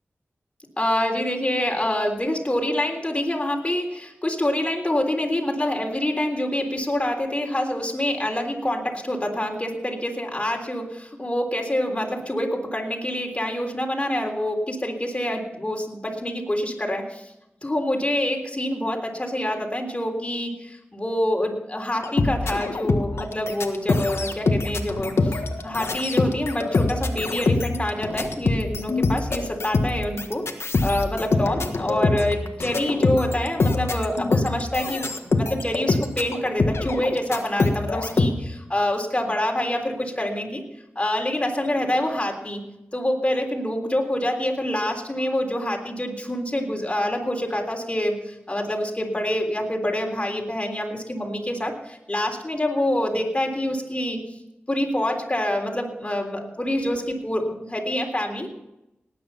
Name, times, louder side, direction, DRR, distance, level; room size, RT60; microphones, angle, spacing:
voice 1, 0.8-17.2 17.6-30.4 30.8-40.6 41.0-42.6 42.9-54.2 54.7-58.5, left 1 dB, 25° left, 1 dB, 3.6 m, -26 dB
sound 1, 22.0-38.3, left 3 dB, 80° left, 1.5 m, -24 dB
19.0 x 9.4 x 5.7 m, 0.87 s
wide cardioid pair, 55°, 4 cm